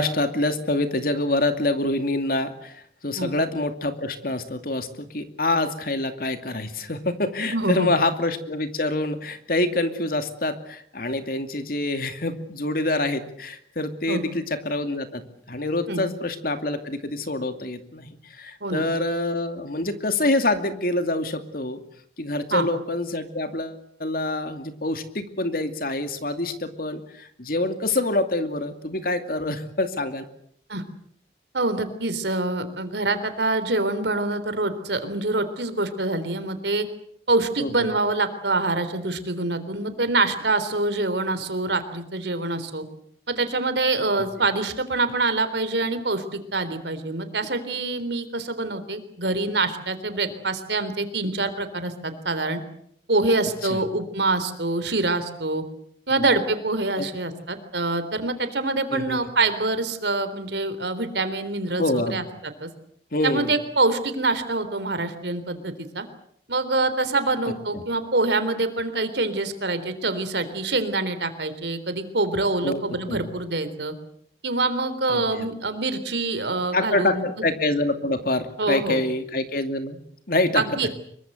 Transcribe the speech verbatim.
महाराष्ट्रातल्याच नव्हे तर जगभरातल्या गृहिणींना जो हो, सगळ्यात मोठा प्रश्न असतो तो असतो, की आज खायला काय करायचं? हो, तर मग हो. हा प्रश्न विचारून त्याही कन्फ्यूज असतात आणि त्यांचे जे जोडीदार आहेत, तर ते हो, हो. देखील चक्रावून जातात आणि हं. रोजचाच प्रश्न आपल्याला कधी-कधी सोडवता येत नाही. हो ना. तर अ, म्हणजे कसं हे साध्य केलं जाऊ शकतं हो, की घरच्या हां, हां. लोकांसाठी आपल्याला म्हणजे पौष्टिक पण द्यायचं आहे, स्वादिष्ट पण. जेवण कसं बनवता येईल बरं? तुम्ही काय कर सांगाल? हां. हो, नक्कीच. अ, घरात आता जेवण बनवणं तर रोजचं म्हणजे रोजचीच गोष्ट झाली आहे. मग ते हो, पौष्टिक हो. बनवावं लागतं आहाराच्या दृष्टिकोनातून. मग ते नाश्ता असो, जेवण असो, रात्रीचं जेवण असो. मग त्याच्यामध्ये अ, अगदी. स्वादिष्टपणा पण आला पाहिजे आणि पौष्टिकता आली पाहिजे. मग त्यासाठी मी कसं बनवते, घरी नाश्त्याचे ब्रेकफास्टचे आमचे तीन चार प्रकार असतात साधारण. पोहे असतं, अच्छा. उपमा असतो, शिरा असतो किंवा हं. दडपे पोहे असे अच्छा. असतात. अ, तर मग त्याच्यामध्ये हं, पण हं. फायबर्स म्हणजे अ, व्हिटॅमिन, हो, मिनरल्स वगैरे अगदी. असतातच. त्यामुळे ते एक हं. पौष्टिक नाश्ता होतो महाराष्ट्रीयन पद्धतीचा. मग अ, तसा बनवतो अच्छा. किंवा पोह्यामध्ये पण काही चेंजेस करायचे चवीसाठी शेंगदाणे टाकायचे, कधी खोबरं, ओलं हो, हो, खोबरं हो. भरपूर द्यायचं किंवा मग अ, अगदी, अगदी. अ, मिरची अ, साखर घालून टाकतात काही-काही जण थोडंफार. हो, हो. काही-काही, काही-काही जण नाही बाकी टाकत.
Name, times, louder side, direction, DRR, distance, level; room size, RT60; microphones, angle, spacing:
voice 1, 0.0-21.8 22.2-30.2 37.6-37.9 53.7-53.8 57.0-57.1 58.9-59.2 61.8-62.2 63.1-63.5 67.7-67.8 72.6-72.8 73.1-73.2 75.1-75.5 76.7-80.0 80.3-80.9, left 2 dB, 55° left, 8 dB, 2.5 m, -26 dB
voice 2, 7.5-7.9 14.1-14.3 15.9-16.0 18.6-18.8 22.5-22.7 30.7-30.8 31.5-36.9 37.3-42.9 43.3-52.6 53.1-55.6 56.1-62.2 62.6-62.7 63.2-66.1 66.5-73.9 74.4-77.2 78.6-79.0 80.6-80.9, right 2 dB, 75° right, 11 dB, 3.6 m, -25 dB
25.5 x 23.0 x 8.0 m, 0.67 s
head